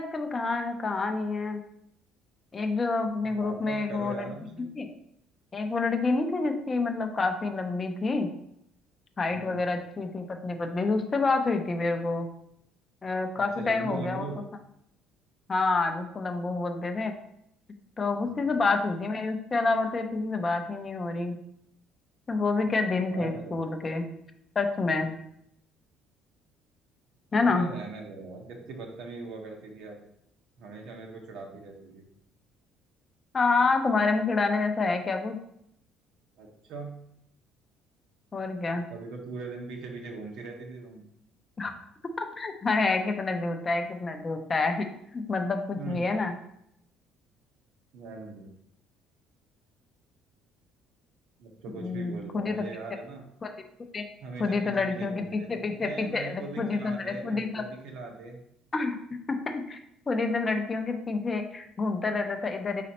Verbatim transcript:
इसके में कहा कहानी है। एक जो अपने ग्रुप में एक वो लड़की थी, एक वो लड़की नहीं थी जिसकी मतलब काफी लंबी थी, हाइट वगैरह अच्छी थी, पतली पतली थी, उससे बात हुई थी मेरे को। अ, काफी अच्छा, टाइम हो लंबू गया वो लंबू। तो। हाँ, जिसको लंबू बोलते थे। तो उसी से बात हुई थी मेरी, उसके अलावा तो किसी से बात ही नहीं हो रही। तो वो भी क्या दिन थे अरे स्कूल के, सच में, है ना। अरे रहने दो यार, कितनी बदतमीज हुआ करती थी यार। हमेशा मेरे को चिढ़ाती रहती थी। हाँ, तुम्हारे में चिढ़ाने जैसा है क्या कुछ। अच्छा। और क्या। तभी तो पूरे दिन पीछे पीछे घूमती रहती थी तुम। हाँ, है कितना झूठा है, कितना झूठा है। मतलब कुछ भी है हम्म। ना। रहने दो। अब तो कुछ भी हम्म, बोल खुद ही तो मुझे पीछे, याद है ना। खुद ही खुद ही खुद हमेशा ही तो पीछे पीछे लड़कियों के घूमते। पीछे पीछे नहीं, मेरे को पीछे खुद ही तो दिखलाते, खुद ही मेरे तो को दिखलाते। खुद ही तो लड़कियों के पीछे घूमता रहता था, इधर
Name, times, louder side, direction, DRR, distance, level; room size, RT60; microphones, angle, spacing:
voice 1, 0.0-1.6 2.5-4.3 4.8-4.9 5.5-8.3 9.2-12.3 13.0-14.3 15.5-17.1 18.0-21.4 22.3-24.1 24.6-25.1 27.3-27.7 33.3-35.4 38.3-38.9 41.6-41.7 42.2-44.9 45.1-46.3 51.8-52.6 53.4-53.5 53.9-54.0 54.4-57.6 58.7-59.0 59.3-59.8 60.1-62.8, left 3 dB, 20° left, 5 dB, 0.4 m, -28 dB
voice 2, 3.2-4.7 9.2-9.6 13.3-14.4 18.1-18.6 23.1-23.8 27.4-30.0 30.6-32.1 36.4-36.9 38.9-41.0 45.7-46.0 47.9-48.5 51.4-53.2 54.2-58.4, right 3 dB, 60° right, 2 dB, 0.9 m, -41 dB
4.1 x 4.0 x 2.9 m, 0.76 s
cardioid pair, 170°, 0 cm